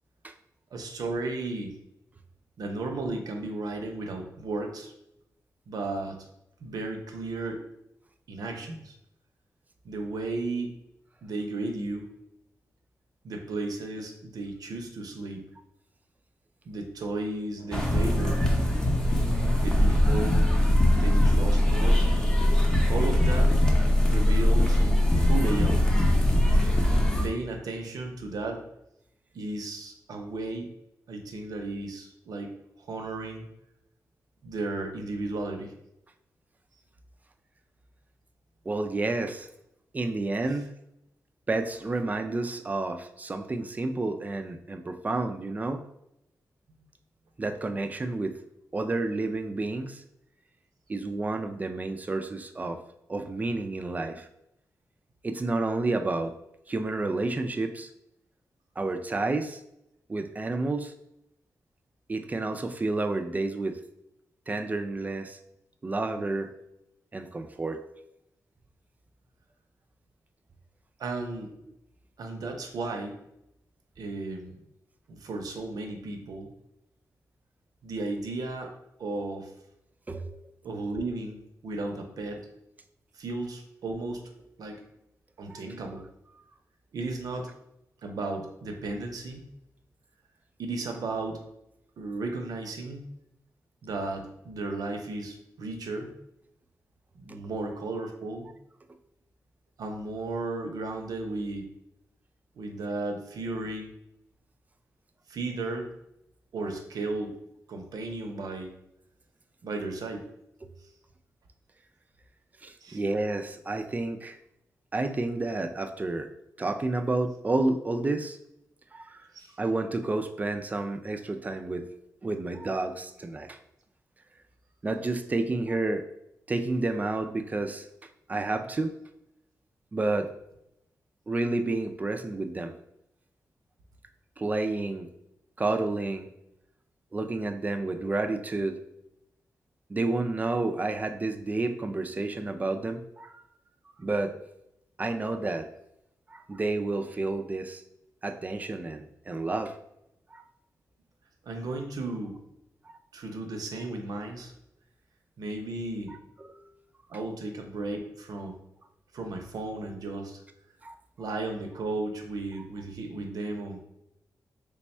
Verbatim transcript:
A story that normally can be written without words, but very clear in actions. The way they greet you, the places they choose to sleep, the toys they favor, the people they trust more, all of that reveals who they are. Paying attention to that is a way, I think, that is like honoring their individuality. Well, yes, in the end, pets remind us of something simple and, and profound, you know? That connection with other living beings is one of the main sources of, of meaning in life. It's not only about human relationships, our ties with animals, it can also fill our days with tenderness, laughter, and comfort. And and that's why, um, for so many people, the idea of of living without a pet feels almost like unthinkable. It is not about dependency, it is about recognizing that their life is richer, more colorful, and more grounded with, with that fury, feeder, or scaled companion by, by their side. Yes, I think I think that after talking about all all this, I want to go spend some extra time with with my dogs tonight. Not just taking her taking them out because I have to, but really being present with them, playing, cuddling, looking at them with gratitude. They won't know I had this deep conversation about them, but I know that they will feel this attention and, and love. I'm going to to do the same with mines. Maybe I will take a break from from my phone and just lie on the couch with with he- with them on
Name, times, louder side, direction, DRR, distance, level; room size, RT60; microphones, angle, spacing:
voice 1, 0.7-1.8 2.6-4.9 5.7-6.2 6.6-7.7 8.3-8.9 9.8-10.8 11.2-12.1 13.2-15.4 16.7-18.4 19.6-20.5 20.9-22.1 22.9-23.6 24.1-24.9 25.2-25.9 27.2-28.6 29.3-30.7 31.1-32.5 32.8-33.5 34.4-35.7 71.0-71.5 72.2-73.2 74.0-74.6 75.1-76.5 77.8-78.7 79.0-79.5 80.6-82.5 83.1-84.2 84.6-84.8 85.4-86.0 86.9-87.5 88.0-89.4 90.6-91.4 92.0-93.1 93.8-96.1 97.2-98.5 99.8-101.7 102.6-103.9 105.3-105.9 106.5-107.4 107.7-108.7 109.6-110.2 112.8-113.0 119.3-119.5 151.4-152.4 153.1-154.5 155.4-156.1 157.1-158.5 159.1-160.4 161.2-163.8, right 2 dB, 80° right, 4 dB, 0.6 m, -34 dB
sound 1, 17.7-27.3, left 1 dB, 10° left, 0.6 m, -21 dB
voice 2, 38.7-39.5 39.9-40.7 41.5-45.8 47.4-48.3 48.7-50.0 50.9-52.8 53.1-54.3 55.2-56.4 56.7-57.9 58.8-59.6 60.1-60.9 62.1-63.8 64.5-65.4 65.8-66.5 67.1-67.8 80.1-80.4 85.5-85.6 97.3-97.4 110.6-110.7 112.6-114.4 114.9-116.3 116.6-118.4 118.9-119.2 119.6-121.8 122.2-123.6 124.8-126.1 126.5-127.9 128.3-128.9 129.9-130.3 131.3-132.7 134.4-135.1 135.6-136.3 137.1-138.8 139.9-143.4 144.0-144.4 145.0-145.7 146.3-147.8 148.2-149.8 150.3-150.4 156.4-156.6 160.8-160.9, right 2 dB, 25° right, 6 dB, 0.3 m, -30 dB
3.4 x 2.2 x 4.2 m, 0.81 s
wide cardioid pair, 105°, 6 cm